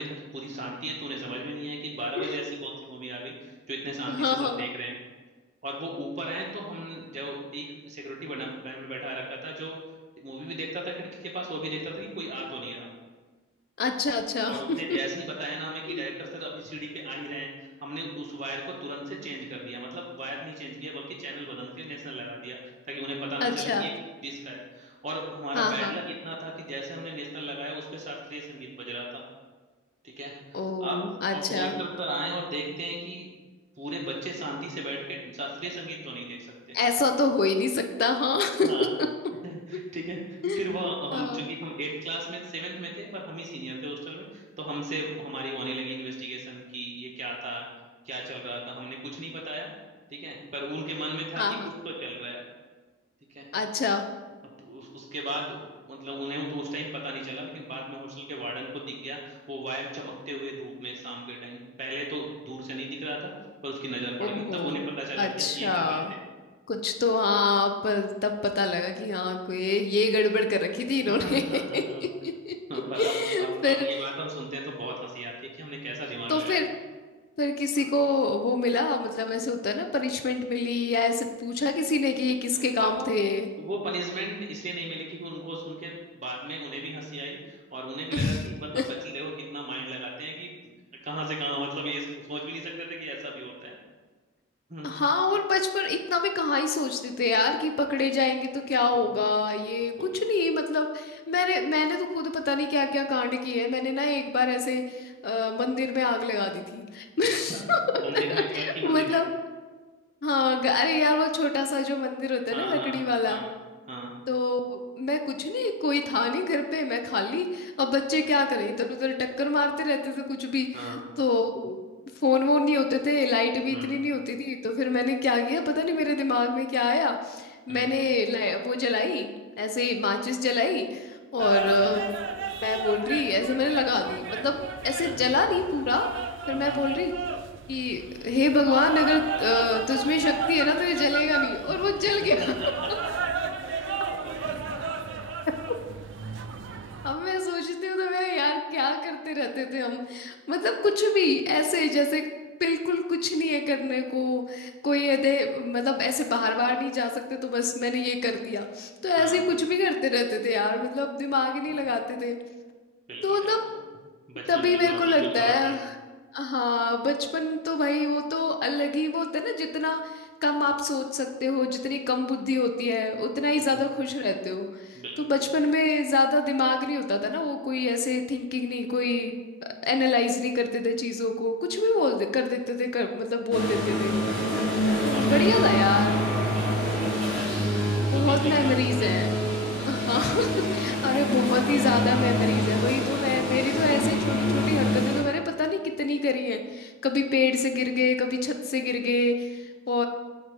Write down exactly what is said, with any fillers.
तो पूरी शांति है, तो उन्हें समझ में नहीं आया कि बारह बजे ऐसी कौन-सी मूवी आ गई, जो इतने शांति हाँ, से सब हाँ। देख रहे हैं। और वो ऊपर आए तो हम जो एक सिक्योरिटी बना बैंक में बैठा रखा था, जो मूवी भी देखता था खिड़की के पास, वो भी देखता था कि कोई आ तो नहीं रहा। अच्छा, अच्छा। और उसने जैसे ही बताया ना हमें कि डायरेक्टर सर अभी सीढ़ी पे आ ही रहे हैं, हमने उस वायर को तुरंत से चेंज कर दिया। मतलब वायर नहीं चेंज किया, बल्कि चैनल बदल के नेशनल लगा दिया, ताकि उन्हें पता ना चले अच्छा। कि ये किसका है। और हमारा हाँ, बैड हाँ। लक इतना था कि जैसे हमने नेशनल लगाया, उसके साथ शास्त्रीय संगीत बज रहा था। ठीक है? अब ओह! हम अच्छा। थिएटर पर आए और देखते हैं कि पूरे बच्चे शांति से बैठ के शास्त्रीय संगीत तो नहीं देख सकते। ऐसा तो हो ही नहीं सकता, हाँ। हाँ, ठीक है। फिर वो हम चूँकि हाँ। हम एथ क्लास में सेवंथ में थे, पर हम ही सीनियर थे हॉस्टल में, तो हमसे हमारी होने लगी इन्वेस्टिगेशन कि ये क्या था, क्या चल रहा था? हमने कुछ नहीं बताया, ठीक है? पर उनके मन में था हाँ, कि कुछ हाँ। तो चल रहा है, ठीक है? अच्छा। अब उस उसके बाद मतलब उन्हें तो उस टाइम पता नहीं चला, लेकिन बाद में हॉस्टल के वार्डन को दिख गया, वो वायर चमकते हुए धूप में शाम के टाइम। पहले तो दूर से नहीं दिख रहा था, पर उसकी नज़र पड़ गई, तब उन्हें पता ओह! चला कि ये अच्छा। चुराए थे। कुछ तो हाँ, प तब पता लगा कि हाँ, कोई ये गड़बड़ कर रखी थी हाँ, इन्होंने। हाँ, हाँ, हाँ। हाँ, पर अब अब अब ये फिर बात हम सुनते हैं तो बहुत हँसी आती है कि हमने कैसा दिमाग तो लगाया फिर था। फिर किसी को वो मिला, मतलब ऐसे होता है ना, पनिशमेंट मिली या ऐसे पूछा किसी ने कि ये किसके काम थे? वो पनिशमेंट इसलिए नहीं मिली क्योंकि उनको सुन के बाद में उन्हें भी हँसी आई, और उन्हें भी लगा कि मतलब बच्चे देखो कितना माइंड लगाते हैं कि कहाँ से कहाँ, मतलब ये सोच भी नहीं सकते थे कि ऐसा भी होता है। हुँ। हाँ, और बचपन इतना भी कहाँ ही सोचते थे यार कि पकड़े जाएँगे तो क्या होगा, ये तो कुछ नहीं, मतलब मैंने मैंने तो खुद पता नहीं क्या-क्या कांड किए हैं। मैंने ना एक बार ऐसे अ, मंदिर में आग लगा दी थी। अच्छा, मंदिर में घर की मंदिर में? मतलब हाँ, ग अरे यार वो छोटा-सा जो मंदिर होता है हाँ, ना हाँ, लकड़ी हाँ, वाला, हाँ, हाँ। तो मैं कुछ नहीं, कोई था नहीं घर पे, मैं खाली। अब बच्चे क्या करें, इधर-उधर टक्कर मारते रहते थे कुछ भी। हाँ। तो फ़ोन-वोन नहीं होते थे, लाइट भी इतनी हुँ। नहीं होती थी, तो फिर मैंने क्या किया पता नहीं मेरे दिमाग में क्या आया, मैंने हुँ। लाइ वो जलाई, ऐसे माचिस जलाई और मैं बोल रही ऐसे मैंने लगा दी, मतलब ऐसे जला नहीं पूरा, फिर मैं बोल रही कि हे भगवान, अगर अ, तुझ में शक्ति है ना तो ये जलेगा नहीं, और वो जल गया। अब मैं सोचती हूँ तो मैं यार क्या करते रहते थे हम, मतलब कुछ भी ऐसे जैसे बिल्कुल कुछ नहीं है करने को, कोई ऐसे मतलब ऐसे बाहर-बाहर नहीं जा सकते तो बस मैंने ये कर दिया। तो ऐसे ही हाँ, कुछ भी करते रहते थे यार, मतलब दिमाग ही नहीं लगाते थे। तो बिल्कुल, तब बिल्कुल। बचपन तभी का मेरे को दिमाग लगता चलता रहता है है। हाँ, बचपन तो भाई वो तो अलग ही वो होता है ना, जितना कम आप सोच सकते हो, जितनी कम बुद्धि होती है, उतना ही ज़्यादा खुश रहते हो। तो बिल्कुल। बचपन में ज़्यादा दिमाग नहीं होता था ना, वो कोई ऐसे थिंकिंग नहीं, कोई अ, एनालाइज़ नहीं करते थे चीज़ों को, कुछ भी बोल दे कर देते थे, कर मतलब बोल देते थे। बढ़िया था यार, बहुत बिल्कुल था। मेमोरीज़ हैं। हाँ, अरे बहुत ही ज़्यादा मेमोरीज़ है, वही तो मैं मेरी तो ऐसे छोटी-छोटी हरकतें तो मैंने पता नहीं कितनी करी हैं। कभी पेड़ से गिर गए, कभी छत से गिर गए, और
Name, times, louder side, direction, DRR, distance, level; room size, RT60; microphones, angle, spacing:
voice 1, 0.0-5.0 5.6-9.8 10.2-12.9 14.5-22.6 22.9-23.9 24.2-29.2 30.0-33.3 33.8-36.4 36.7-36.8 38.6-38.9 39.4-47.7 48.0-49.7 50.1-51.6 51.8-52.4 53.3-53.5 54.6-63.3 63.6-66.2 71.2-72.1 72.7-76.6 77.7-77.9 82.5-83.1 83.6-90.7 91.0-93.7 94.7-94.9 100.0-100.1 107.5-107.6 108.0-109.2 112.5-113.5 113.9-114.1 118.1-118.3 120.7-121.0 123.7-123.9 127.7-127.9 131.8-131.9 136.5-136.8 142.2-142.9 143.6-145.2 159.2-159.4 163.1-163.8 164.3-165.8 173.5-173.7 174.9-175.2 185.0-185.5 185.8-186.0 186.5-187.6 188.1-189.1, right 1 dB, 35° right, 0 dB, 1.0 m, -36 dB
voice 2, 4.1-4.7 13.8-15.0 15.9-16.0 23.4-23.9 25.5-25.9 30.5-31.7 36.7-38.7 39.0-39.1 40.4-40.6 41.1-41.4 51.4-51.7 53.5-54.0 64.2-64.8 65.2-66.1 66.7-72.6 73.0-73.9 76.3-76.7 77.4-83.5 88.1-88.4 88.7-88.8 94.8-107.8 108.1-109.3 110.2-113.4 114.3-121.8 122.2-132.1 132.6-134.6 134.8-136.1 136.5-137.1 137.7-142.5 147.0-152.2 152.6-162.4 163.2-163.6 164.5-166.0 166.3-179.4 179.8-186.2 188.1-189.3 189.8-200.1, left 3 dB, 50° left, 7 dB, 0.4 m, -26 dB
sound 1, 131.4-147.1, right 5 dB, 70° right, 0.4 m, -33 dB
sound 2, 183.5-195.2, equal, 5° left, 2.1 m, -26 dB
7.7 x 2.7 x 5.2 m, 1.3 s
head